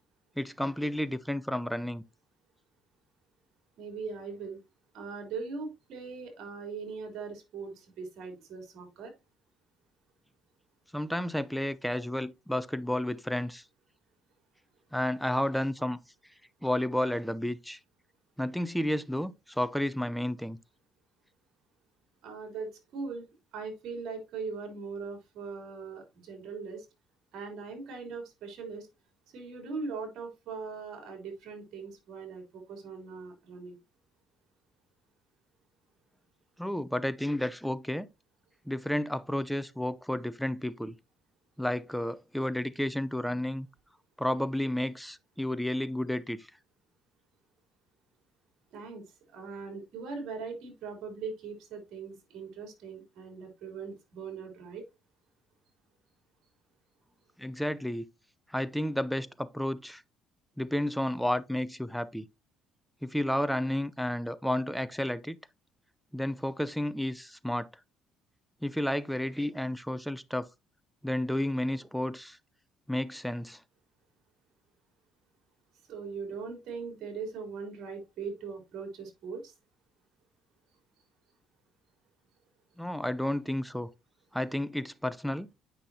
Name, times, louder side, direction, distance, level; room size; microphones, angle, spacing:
voice 1, 0.4-2.0 10.9-13.6 14.9-16.0 16.6-17.8 18.4-20.6 36.6-38.1 38.7-40.9 41.6-43.7 44.2-46.5 57.4-58.0 58.5-60.0 60.6-62.2 63.0-65.4 66.1-67.7 68.6-70.5 71.0-72.4 72.9-73.6 82.8-83.9 84.3-85.5, left 1 dB, ahead, 0.6 m, -31 dB
voice 2, 3.8-4.6 4.9-9.1 22.2-23.3 23.5-26.9 27.3-28.9 29.3-33.8 48.7-49.0 49.3-54.8 75.9-79.5, right 5 dB, 70° right, 3.5 m, -40 dB
8.4 x 5.9 x 2.8 m
cardioid pair, 95°, 0 cm